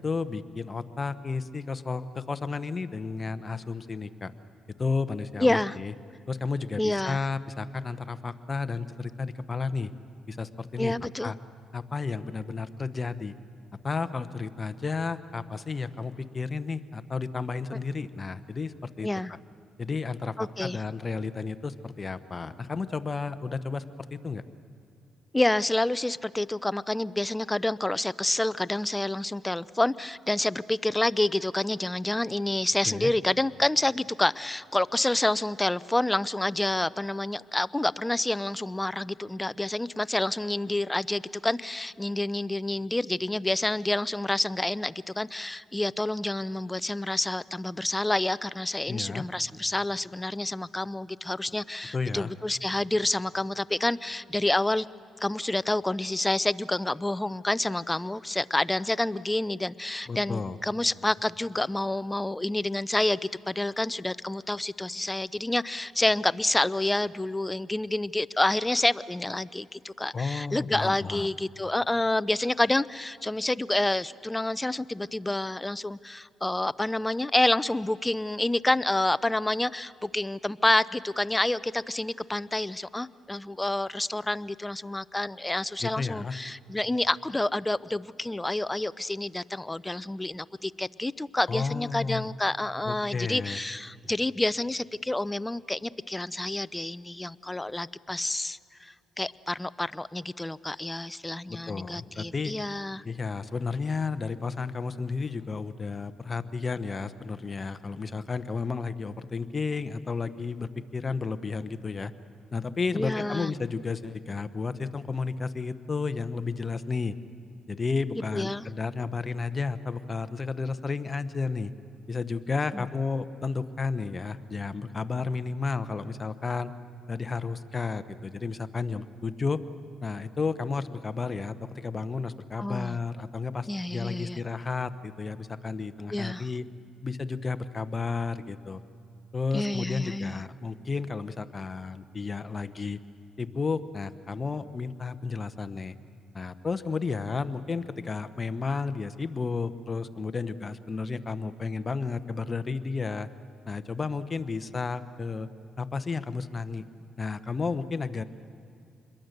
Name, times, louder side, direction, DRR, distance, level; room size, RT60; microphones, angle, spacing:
voice 1, 0.0-4.3 4.8-5.9 6.3-9.9 10.3-10.9 11.2-11.4 11.7-13.3 13.8-19.4 19.8-23.8 24.1-24.4 32.9-33.1 48.9-49.2 51.9-52.3 60.1-60.6 70.1-71.3 85.8-86.4 91.5-92.3 92.8-93.6 101.5-102.5 103.0-112.1 112.5-117.1 117.7-121.7 122.1-126.7 127.1-129.6 130.0-136.7 137.0-138.8 139.3-143.0 143.4-145.9 146.3-153.3 153.7-155.5 155.8-156.8 157.2-158.2, left 4 dB, 35° left, 12 dB, 0.9 m, -32 dB
voice 2, 5.4-5.8 6.8-7.2 10.8-11.3 19.0-19.3 20.4-20.8 25.3-54.9 55.2-63.2 63.5-103.0 112.9-113.5 118.3-118.7 122.7-122.9 132.6-133.0 133.7-134.4 136.1-136.5 139.5-140.4, left 1 dB, 10° left, 17 dB, 0.5 m, -28 dB
27.0 x 22.0 x 6.7 m, 2.4 s
cardioid pair, 80°, 0 cm